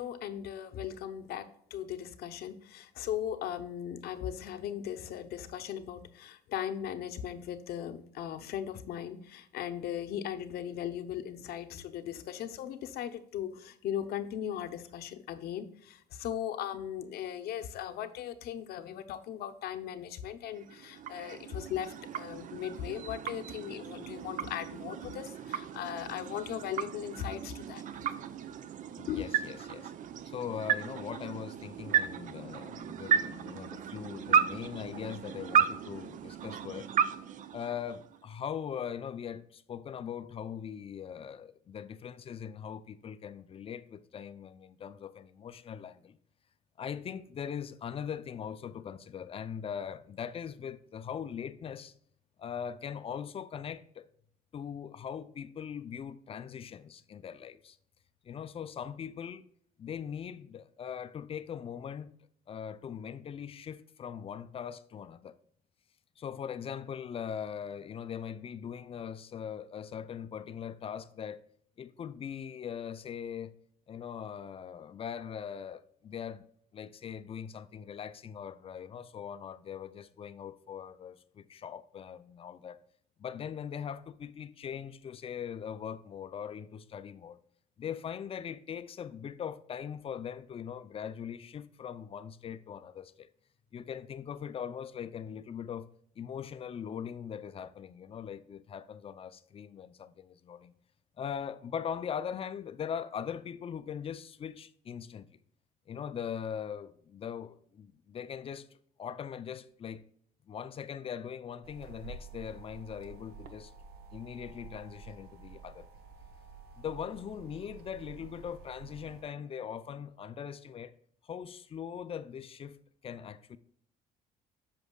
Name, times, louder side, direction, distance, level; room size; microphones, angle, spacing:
voice 1, 0.0-27.8 29.1-29.5, left 10 dB, 70° left, 0.7 m, -38 dB
sound 1, 20.5-38.3, right 8 dB, 50° right, 0.5 m, -34 dB
voice 2, 29.0-29.9 30.3-36.9 37.5-46.2 46.8-51.9 52.4-54.1 54.5-57.8 58.2-59.4 59.8-62.1 62.5-65.4 66.2-71.4 71.8-73.6 73.9-76.5 76.7-82.8 83.2-87.4 87.8-93.3 93.7-95.9 96.2-100.7 101.2-105.3 105.9-110.0 110.5-113.7 114.1-115.9 116.8-120.9 121.2-123.6, left 8 dB, 35° left, 0.4 m, -41 dB
sound 2, 111.6-119.2, right 5 dB, 70° right, 0.8 m, -50 dB
8.0 x 6.0 x 2.3 m
cardioid pair, 110°, 17 cm